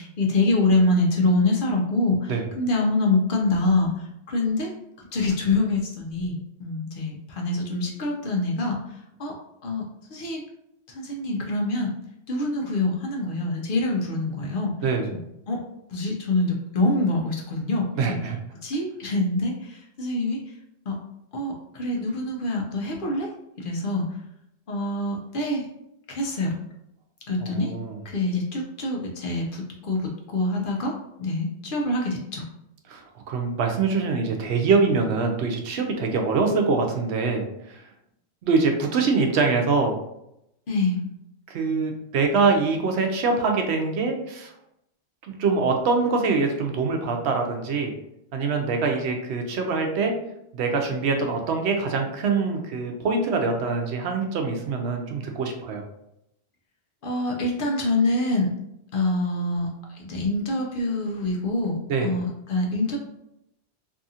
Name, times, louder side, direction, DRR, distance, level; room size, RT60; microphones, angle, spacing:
voice 1, 0.0-3.9 4.3-4.7 5.1-8.8 9.2-9.3 9.6-9.8 10.1-10.4 10.9-11.9 12.3-14.7 15.5-15.6 15.9-18.2 18.6-20.4 20.9-21.0 21.3-23.3 23.6-24.1 24.7-25.7 26.1-26.5 27.3-27.7 28.0-30.9 31.2-32.4 40.7-41.0 57.0-58.5 58.9-59.7 60.0-61.8 62.0-63.0, left 2 dB, 60° left, 0 dB, 0.7 m, -25 dB
voice 2, 18.0-18.4 27.4-28.0 32.9-37.8 38.4-40.0 41.5-44.5 45.2-47.9 48.3-50.1 50.5-55.8 61.9-62.1, right 4 dB, 80° right, 3 dB, 0.8 m, -24 dB
2.7 x 2.4 x 2.7 m, 0.80 s
omnidirectional pair, 1.1 m